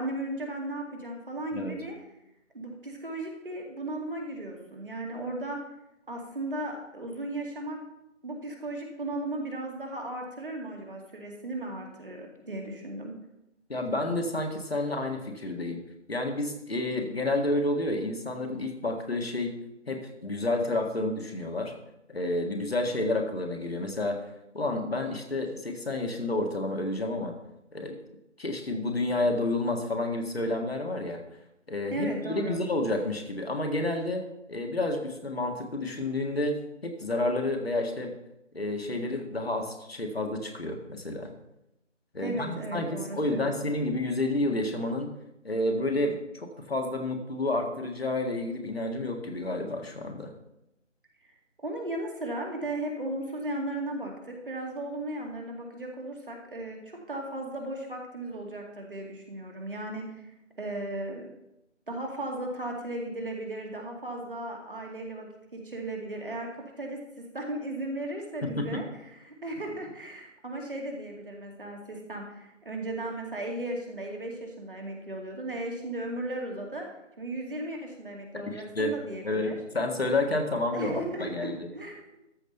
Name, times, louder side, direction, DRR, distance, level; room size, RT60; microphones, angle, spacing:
voice 1, 0.0-1.9 2.5-5.6 6.1-7.8 8.2-13.1 31.9-32.6 42.2-43.6 51.2-51.3 51.6-60.2 60.6-61.3 61.9-76.9 77.2-79.6 80.7-82.0, right 1 dB, 45° right, 1 dB, 2.3 m, -36 dB
voice 2, 13.7-15.8 16.1-19.5 19.9-21.7 22.1-24.2 24.5-27.3 27.7-28.0 28.4-31.2 31.7-38.1 38.5-41.3 42.1-45.1 45.4-50.3 68.6-68.8 78.5-79.0 79.2-81.7, left 2 dB, 55° left, 4 dB, 1.8 m, -30 dB
13.5 x 5.0 x 6.8 m, 0.87 s
figure-of-eight pair, 165°, 37 cm